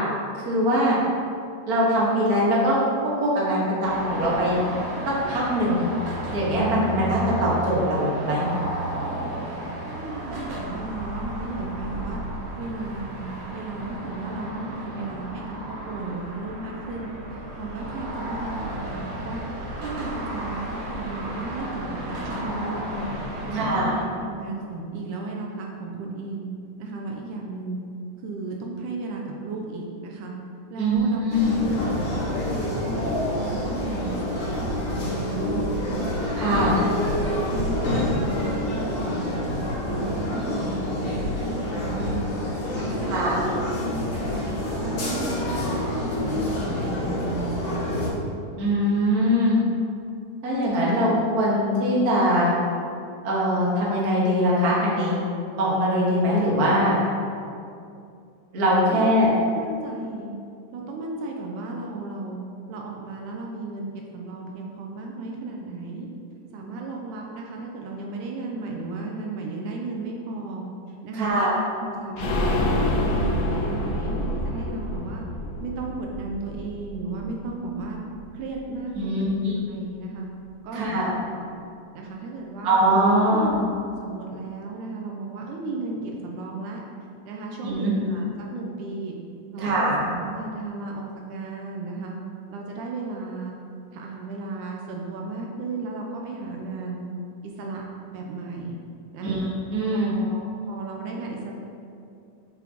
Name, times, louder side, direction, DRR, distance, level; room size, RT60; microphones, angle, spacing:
voice 1, 0.4-1.0 1.7-2.8 3.2-4.6 5.0-5.9 6.3-8.4 23.5-23.9 30.8-31.6 36.4-36.8 43.1-43.4 48.6-49.6 50.4-52.5 53.2-55.2 55.6-57.0 58.5-59.3 71.1-71.5 78.9-79.5 80.7-81.1 82.6-83.5 87.6-87.9 89.6-90.0 99.2-99.4 99.7-100.1, equal, 40° right, -6 dB, 1.4 m, -22 dB
sound 1, 3.8-23.8, right 1 dB, 65° right, 2.4 m, -33 dB
voice 2, 9.8-12.2 12.6-13.3 13.5-19.4 19.8-23.1 23.4-26.5 26.8-27.8 28.2-30.3 30.7-31.2 31.5-33.0 33.4-36.1 36.5-36.8 37.1-39.4 39.7-42.3 42.7-45.6 46.0-47.7 58.8-60.3 60.7-62.4 62.7-66.1 66.5-71.4 71.8-75.2 75.6-78.0 78.3-80.3 80.6-81.6 81.9-82.8 83.3-83.7 84.0-86.8 87.3-89.2 89.5-92.2 92.5-93.5 93.9-97.0 97.4-97.8 98.1-98.8 99.1-99.5 99.9-101.5, right 3 dB, 80° right, 0 dB, 2.1 m, -34 dB
sound 2, 31.3-48.1, left 1 dB, 65° left, 3.1 m, -27 dB
sound 3, 72.2-77.8 78.1-78.2 78.5-78.6, left 1 dB, 90° left, 2.5 m, -27 dB
7.4 x 7.0 x 3.0 m, 2.5 s
omnidirectional pair, 3.7 m